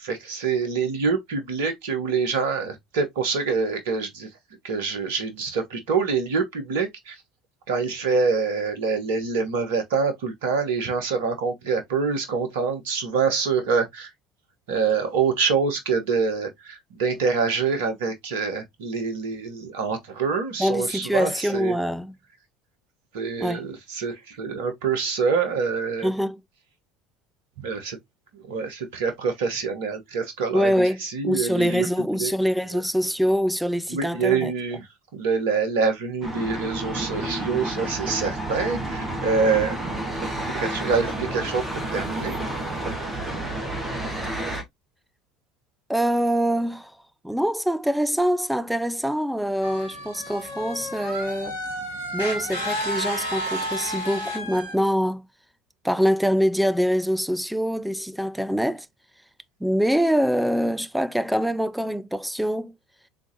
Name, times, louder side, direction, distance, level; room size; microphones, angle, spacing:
voice 1, 0.0-4.3 4.6-7.1 7.7-14.1 14.7-21.7 23.1-26.1 27.6-28.0 28.3-31.9 32.2-32.3 33.9-34.8 35.1-39.7 40.5-41.7 41.9-42.4, right 5 dB, 65° right, 1.0 m, -25 dB
voice 2, 20.6-22.1 23.4-23.6 26.0-26.4 30.5-34.5 45.9-46.9 47.2-51.6 52.1-55.3 55.8-58.9 59.6-62.7, equal, ahead, 0.4 m, -24 dB
sound 1, 36.2-44.6, right 1 dB, 25° right, 1.8 m, -30 dB
sound 2, 49.6-54.8, equal, 85° left, 1.1 m, -31 dB
3.7 x 3.6 x 2.7 m
figure-of-eight pair, 65°, 0 cm